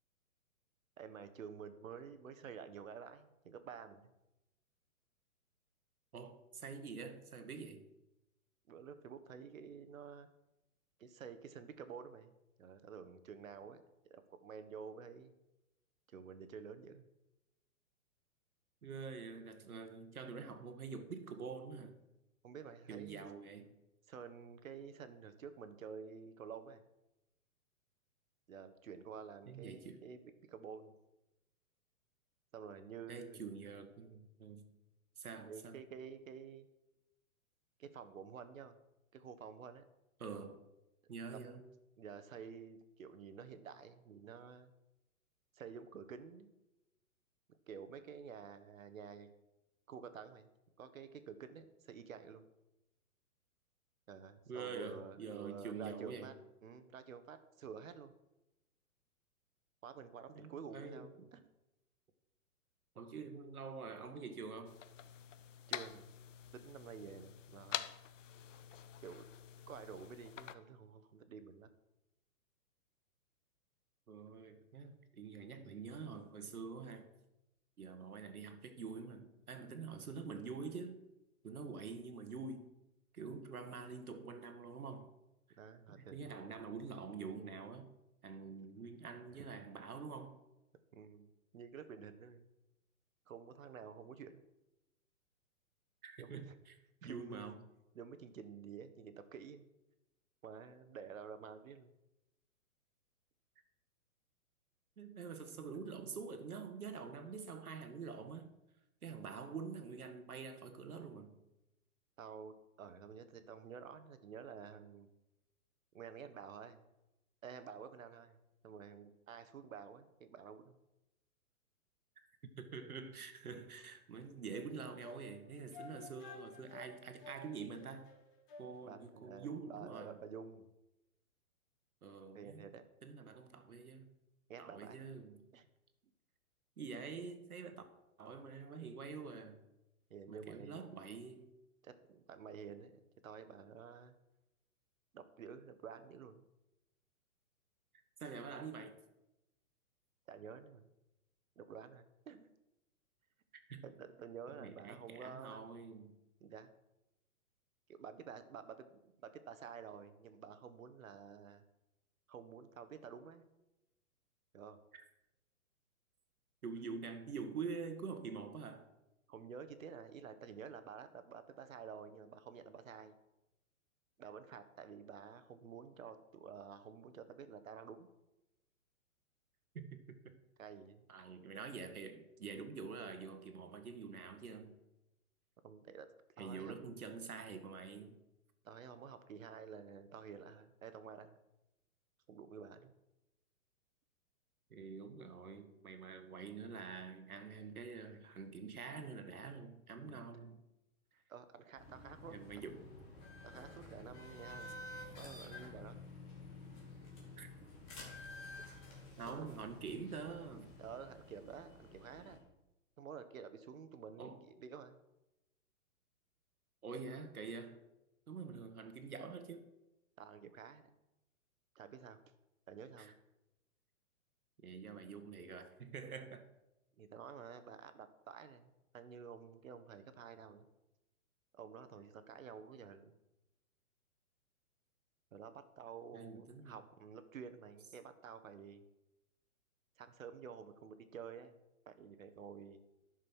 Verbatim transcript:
Em mà trường mình mới mới xây lại nhiều cái bãi trường cấp ba mình. Ồ, xây gì á? Sao em biết vậy? Bữa lướt Facebook thấy cái nó cái xây cái sân pickleball đó mày. Trời ơi, tao tưởng trường nào á, đọc comment vô mới thấy trường mình thì chơi lớn dữ. Ghê vậy, là, là, cho tụi nó học môn thể dục pickleball đó hả? Không biết mày Trường thấy giàu vậy. Sơn cái sân hồi trước mình chơi cầu lông ấy, giờ chuyển qua làm Em cái, vậy chứ. cái pickleball. Xong rồi như Ê, trường giờ ừ, sao như sao? cái cái cái cái phòng của ông Huân nhá, cái khu phòng ông Huân á, Ờ, nhớ nhớ. xong giờ xây kiểu nhìn nó hiện đại, nhìn nó xây giống cửa kính, kiểu mấy cái nhà nhà khu cao tầng này có cái cái cửa kính ấy, xây y chang vậy luôn. Ờ, xong Ghê vậy. vừa Giờ vừa trường ra giàu trường phát, vậy. ừ, ra trường phát sửa hết luôn, khóa mình khóa đóng tiết cuối cùng hay Ê, sao. hồi chứ lâu rồi ông có về trường không? Chưa, tính năm nay về rồi. Mà kiểu có ai rủ mới đi chứ không, không, không, không thích đi mình đó. Rồi, nhá, thì giờ nhắc lại nhớ hồi, hồi xưa quá ha. Giờ mà quay lại đi học chắc vui mà. Ê, mà tính hồi xưa lớp mình vui chứ. Tụi nó quậy nhưng mà vui. Kiểu drama liên tục quanh năm luôn đúng không? Đó thật Tôi nhớ đầu năm là quýnh lộn vụ nào á. Thằng Nguyên Anh với lại thằng Bảo đúng không? ừ, như cái lớp truyền hình đó, không có tháng nào không có chuyện, giống Vui mà không? giống mấy chương trình gì á, chương trình tập kỹ ấy. Mà để ra drama biết luôn. Ê, mà sao, sao tụi nó quýnh lộn suốt rồi? Tôi nhớ không nhớ đầu năm biết sao hai thằng quýnh lộn á. Cái thằng Bảo quýnh thằng Nguyên Anh bay ra khỏi cửa lớp luôn mà. Tao ờ tao nhớ tao không nhớ rõ, tao chỉ nhớ là Nguyên Anh ghét Bảo thôi. Ê, Bảo với Nguyên Anh thôi, xong rồi ai xuống Bảo ấy cái Bảo đâu cũng Mới dễ quýnh lộn nhau vậy. Thế là tính hồi xưa, hồi xưa ai ai, ai chủ nhiệm mình ta? Cô bà, như cô à, Dung đúng bà, rồi. bà, bà Dung Ờ, thì thiệt đấy, tính là bà cũng tội chứ. ghét bà Tội vậy. chứ. Gì vậy? Thấy bà tội mà bà hiền queo mà. Hiền Mà như kiểu mày, lớp bậy. chắc bạn mày hiền đấy chứ tao với bà nó độc dữ, độc đoán dữ luôn. Sao giờ bà làm như vậy? Chả nhớ nữa, độc đoán rồi. tao, tao, tao nhớ là Mày bà ác không cảm có thôi. gì ta, kiểu bà biết bà bà bà biết, bà biết bà sai rồi nhưng mà bà không muốn là không muốn tao biết tao đúng ấy, được không? Vụ vụ nào? Ví dụ cuối cuối học kỳ một á hả? Không nhớ chi tiết, là ý là tao chỉ nhớ là bà bà, bà biết bà sai rồi nhưng mà bà không nhận là bà sai, bà vẫn phạt tại vì bà không muốn cho tụi uh, không muốn cho tao biết là tao đang đúng. Cay vậy. À, mày nói về về, về đúng vụ đó là vụ học kỳ một mà chứ vụ nào chứ không? Không tại là Thì tao thấy vụ đó học con chân sai thiệt mà mày. tao thấy không mới học kỳ hai là tao hiền là ê tao ngoan không đụng với bà nữa. Thì đúng rồi, mày mà quậy nữa là ăn thêm cái ờ, hành kiểm khá nữa là đã luôn, ấm ngon. Tao ăn khá tao khá suốt, Mày, mày dùng tao khá suốt cả năm nha, có em gọi như vậy đó. không họ kiểm cơ. Đó hạnh kiểm đó, hạnh kiểm khá đó, cái món là kia là bị xuống trung bình Ồ, bị bị rồi. ôi hả kỳ vậy. Đúng rồi, mình thường hành kiểm giỏi hết chứ. Tao hạnh kiểm khá, chả biết sao, chả nhớ sao. Vậy do mày dung thì rồi. Người ta nói mà bà áp đặt tải này, anh như ông cái ông thầy cấp hai nào ông đó thôi tao cãi nhau cứ giờ, rồi nó bắt tao Nên tính học lớp chuyên này, cái bắt tao phải sáng sớm vô mình không được đi chơi ấy, phải phải ngồi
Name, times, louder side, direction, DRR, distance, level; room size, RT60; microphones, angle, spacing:
voice 1, 1.0-4.1 8.7-10.3 11.0-13.8 14.1-15.3 16.1-17.1 22.4-23.3 24.1-26.8 28.5-30.9 32.5-33.7 35.4-36.7 37.8-38.8 39.1-39.8 41.3-41.4 42.0-44.7 45.5-46.5 47.5-49.3 49.9-50.5 50.8-52.4 54.1-56.3 56.6-58.1 59.8-61.5 65.7-66.1 66.5-67.9 69.0-69.3 69.7-71.7 85.6-86.3 89.3-89.4 90.9-92.5 93.3-94.4 96.2-96.5 97.0-97.5 97.9-99.7 100.4-101.9 112.2-115.1 115.9-116.8 117.4-118.4 118.6-120.8 128.8-130.7 132.3-132.8 134.5-135.0 135.5-135.6 140.1-140.8 141.8-142.9 143.2-144.1 145.1-146.5 150.3-150.9 151.6-152.5 153.8-155.7 156.4-156.7 157.9-161.6 162.3-163.4 164.5-164.8 169.3-173.1 174.2-178.1 180.6-181.1 185.6-186.1 186.4-186.7 188.6-191.4 192.3-192.9 200.0-200.2 201.3-202.6 203.4-204.8 205.1-206.0 209.2-209.5 210.8-212.4 213.0-215.0 220.2-220.9 221.7-222.2 222.7-223.1 227.0-230.7 231.5-233.1 235.3-238.8 240.0-241.5 241.9-242.8, right 7 dB, 65° right, 11 dB, 1.4 m, -51 dB
voice 2, 6.1-7.9 18.8-22.0 22.9-23.7 29.5-30.0 33.1-34.7 35.2-35.8 40.2-40.6 41.1-41.6 54.5-56.3 60.3-61.3 63.0-64.8 74.1-77.1 77.8-81.0 81.4-82.7 83.1-85.1 86.0-87.9 88.2-90.4 96.0-97.7 105.0-108.5 109.0-111.4 122.6-128.1 128.6-130.2 132.0-132.7 133.0-134.1 134.6-135.5 136.8-137.8 138.2-139.7 140.3-141.5 148.2-149.0 153.5-153.8 154.5-156.2 164.9-165.0 166.6-168.9 179.7-180.4 181.1-184.8 186.4-188.2 194.7-200.6 202.3-202.8 207.4-207.5 209.2-210.7 214.2-214.4 216.8-217.8 218.3-219.7 223.0-223.1 224.6-226.4 236.1-236.8, right 5 dB, 85° right, 9 dB, 1.8 m, -47 dB
sound 1, 64.6-70.5, left 10 dB, 60° left, 0.8 m, -47 dB
sound 2, 124.6-129.1, left 3 dB, 35° left, 2.6 m, -54 dB
sound 3, 201.8-212.4, left 2 dB, 5° left, 0.4 m, -52 dB
11.5 x 6.6 x 6.3 m, 0.93 s
hypercardioid pair, 150°, 43 cm